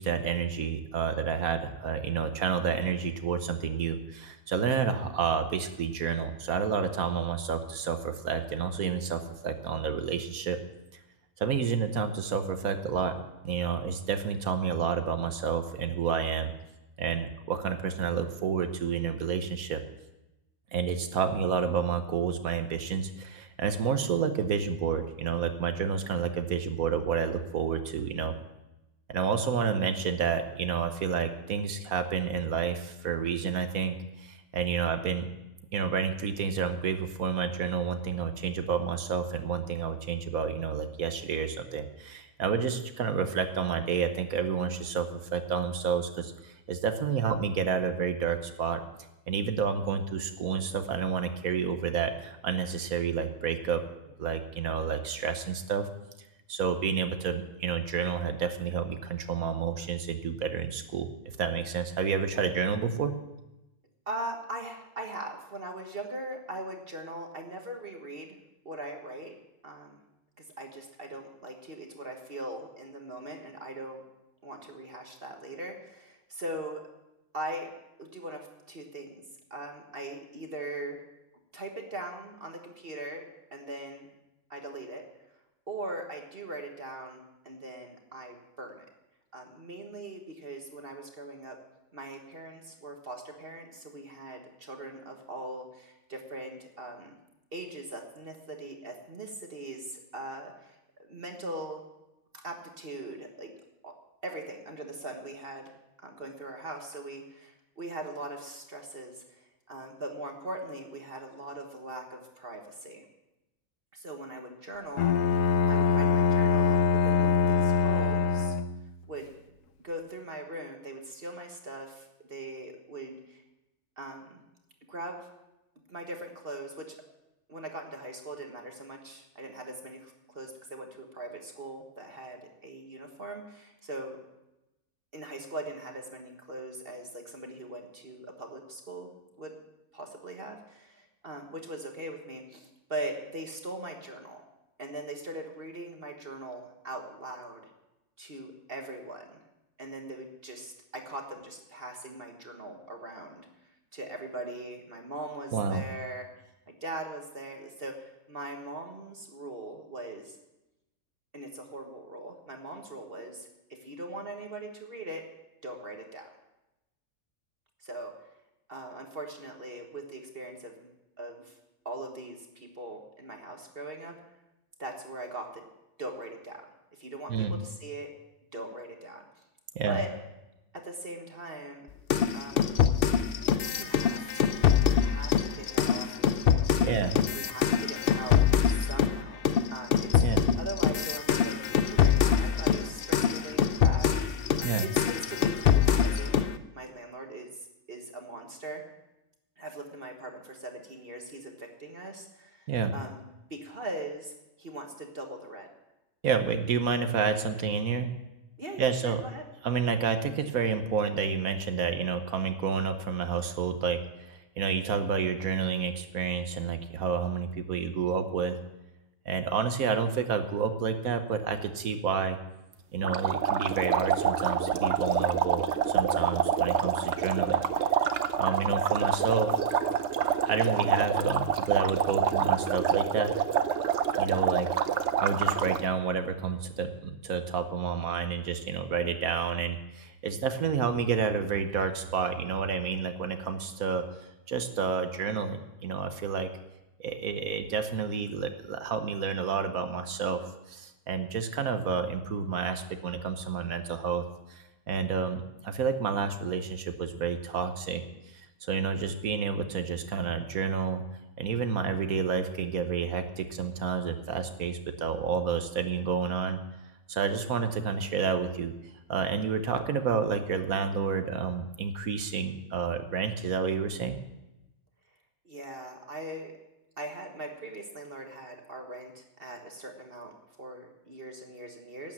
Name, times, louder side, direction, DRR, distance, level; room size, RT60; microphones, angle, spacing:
voice 1, 0.0-10.6 11.4-16.5 17.0-19.8 20.7-28.4 29.1-35.3 35.7-48.8 49.3-55.9 56.5-63.1 155.5-155.9 177.3-177.6 179.7-180.0 186.8-187.2 190.2-190.5 194.6-194.9 202.7-202.9 206.2-208.1 208.8-209.2 209.6-218.6 219.2-222.4 222.9-227.6 228.4-229.5 230.4-233.3 234.2-234.7 235.2-244.1 244.5-246.5 247.0-254.2 254.5-258.0 258.3-261.0 261.4-266.6 267.1-268.7 269.1-274.2, right 6 dB, 85° right, 8 dB, 1.4 m, -30 dB
voice 2, 64.1-68.4 68.6-69.4 69.6-70.0 70.4-74.0 74.4-76.8 77.3-77.7 78.0-79.2 79.5-81.0 81.5-84.1 84.5-85.0 85.7-88.9 89.3-91.6 91.9-97.2 97.5-101.8 102.3-103.5 103.8-103.9 104.2-105.7 106.0-113.0 113.9-115.1 115.7-118.6 119.1-119.3 119.8-123.4 124.0-124.4 124.9-125.3 125.9-126.9 127.5-134.2 135.1-139.1 139.4-139.6 139.9-144.4 144.8-147.7 148.2-149.4 149.8-156.3 156.7-160.4 161.3-165.2 165.6-166.3 167.8-168.1 168.7-170.9 171.2-171.6 171.8-174.2 174.8-175.6 176.0-176.6 176.9-178.1 178.5-179.3 179.9-180.1 180.7-181.9 182.3-182.7 183.7-186.6 187.3-190.2 190.6-194.3 194.6-198.8 199.6-203.2 203.5-205.7 208.6-209.5 275.4-276.5 277.0-280.3 280.6-282.1, right 2 dB, 45° right, 3 dB, 1.5 m, -40 dB
Bowed string instrument, 115.0-118.9, left 6 dB, 70° left, 1.1 m, -24 dB
sound 1, 182.1-189.2 189.4-196.5, left 8 dB, 55° left, 0.7 m, -24 dB
sound 2, 223.0-235.9, right 8 dB, 60° right, 0.9 m, -27 dB
12.0 x 9.0 x 7.2 m, 0.94 s
omnidirectional pair, 1.4 m